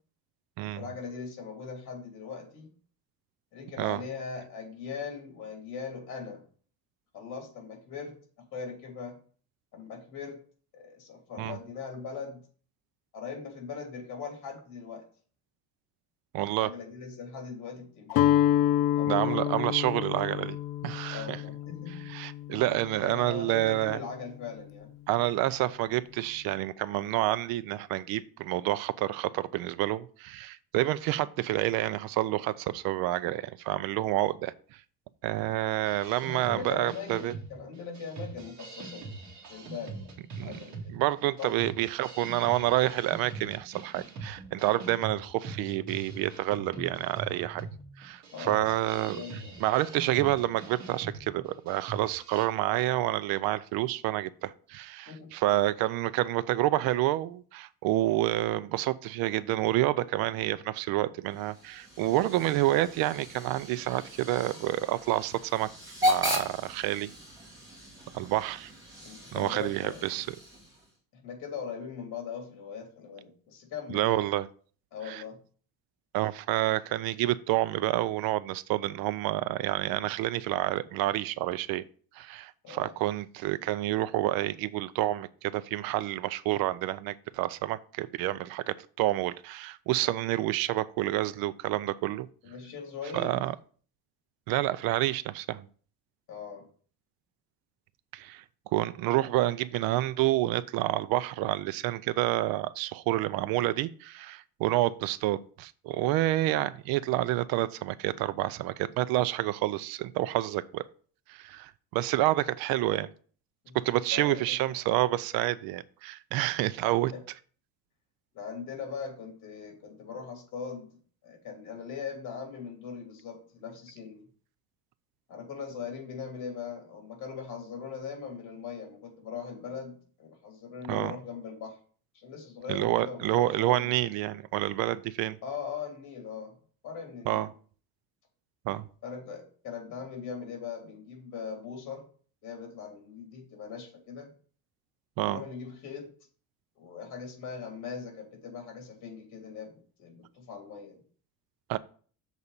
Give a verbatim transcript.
مم. والعجلة دي لسه موجودة لحد دلوقتي، ركب اه. عليها أجيال وأجيال. وأنا خلصت أما كبرت، أخويا ركبها أما كبرت. آه، سفر مم. وديناها البلد، قرايبنا في البلد بيركبوها لحد دلوقتي. والله. العجلة دي لسه لحد دلوقتي بتمشي. اه ده عاملة والله. عاملة شغل العجلة دي. اه والله. لا انا انا فأنا ال- بحب العجل فعلا يعني. انا للاسف ما جبتش، يعني كان ممنوع عندي ان احنا نجيب، الموضوع خطر خطر بالنسبة لهم. تقريبا في حد في العيلة يعني حصل له حادثة بسبب العجلة، يعني فعمل لهم عقدة. آه احنا لما عندنا بقى ابتديت. كماجي، كان عندنا كماجي مخصصة للباقي عجل وكده. برضو انت بي- ضغط. بيخافوا ان انا وانا رايح الاماكن يحصل حاجة. انت عارف دايما الخوف بي- بي- بيتغلب يعني على اي حاجة. ف اه دايما. ما عرفتش اجيبها إلا لما كبرت، عشان كده بقى, بقى خلاص قرار معايا وانا اللي معايا الفلوس فانا جبتها. فكان كان تجربة حلوة و- وانبسطت فيها جدا، ورياضة كمان هي في نفس الوقت منها. وبرضه من الهوايات يعني كان عندي ساعات كده اطلع اصطاد سمك مع خالي على البحر. هو خالي كده بيحب الس... احنا كده قريبين من بعض قوي في الهوايات، خلي بالك، بس لا كمل يعني. والله. اه والله. اه فكان يجيب الطعم بقى ونقعد نصطاد ان هم، يعني انا خلاني في الع... العريش عريشية. اه فكنت كان يروحوا بقى يجيبوا الطعم كده في محل مشهور عندنا هناك بتاع سمك بيعمل حاجات الطعم وال... والسنانير والشبك والغزل والكلام ده كله. من الشيخ ف زويد. لا لا، في العريش نفسها. اه. كون نروح بقى نجيب من عنده ونطلع على البحر على اللسان كده، الصخور اللي معمولة دي، ونقعد نصطاد. ويعني يطلع لنا ثلاث سمكات أربع سمكات، ما يطلعش حاجة خالص، أنت وحظك بقى. بس القعدة كانت حلوة يعني. كنت بتشوي في لا الشمس اه بس عادي يعني. اتعودت. احنا عندنا بقى، كنت كنت بروح اصطاد. كان انا ليا ابن عمي من دوري بالظبط نفس سني. احنا كنا صغيرين بنعمل ايه بقى، هما كانوا بيحذرونا دايما من الميه لما كنت بروح البلد، كانوا بيحذروني ان انا اه. اروح جنب البحر عشان لسه صغير اللي هو وكده اللي هو اللي هو ومخاوفني. النيل يعني، ولا البلد دي فين؟ اه اه النيل، اه فرع من اه. النيل. اه. انا ك- كان ابن عمي بيعمل ايه بقى، بنجيب بوصه اللي هي بيطلع من النيل دي بتبقى ناشفه كده، ونروح اه. نجيب خيط وحاجه اسمها غمازه، كانت بتبقى حاجه سفنج كده اللي هي بت- بتطوف على الميه دي.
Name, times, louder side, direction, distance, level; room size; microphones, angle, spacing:
voice 1, 0.7-2.7 3.5-6.4 7.1-9.2 9.7-10.4 10.7-12.4 13.1-15.0 16.5-18.2 18.9-19.4 21.1-22.0 22.5-22.7 23.0-24.9 36.3-39.1 39.5-40.9 41.4-41.6 48.3-48.7 49.1-49.5 55.1-55.3 69.0-70.1 71.1-74.3 74.9-75.4 82.6-83.0 92.4-93.4 96.3-96.7 113.6-113.8 114.1-114.6 116.5-116.6 117.1-117.2 118.3-121.0 121.2-124.2 125.3-131.8 132.1-133.9 135.4-136.5 136.8-137.5 139.0-142.1 142.4-144.3 145.2-146.1 146.8-149.7 150.0-151.0, left 6 dB, 50° left, 3.1 m, -40 dB
voice 2, 16.3-16.7 19.1-20.6 20.8-21.4 22.1-24.0 25.1-34.5 35.2-37.3 40.4-40.6 40.9-47.7 48.0-49.2 49.6-65.7 66.0-67.1 68.1-68.7 69.3-70.3 73.9-74.5 75.1-75.2 76.1-81.8 82.2-92.3 93.1-93.5 94.5-95.7 98.1-98.4 98.7-110.8 111.3-113.1 113.7-117.1 130.9-131.2 132.7-135.4 137.3-137.5 138.7-138.8 145.2-145.4 151.7-151.8, right 15 dB, 65° right, 0.5 m, -28 dB
Guitar, 18.1-24.1, left 12 dB, 85° left, 0.7 m, -29 dB
sound 1, 35.9-52.5, right 3 dB, 50° right, 1.8 m, -43 dB
Hiss / Train / Alarm, 61.3-70.9, left 1 dB, 10° right, 2.5 m, -36 dB
7.1 x 4.1 x 6.6 m
cardioid pair, 165°, 37 cm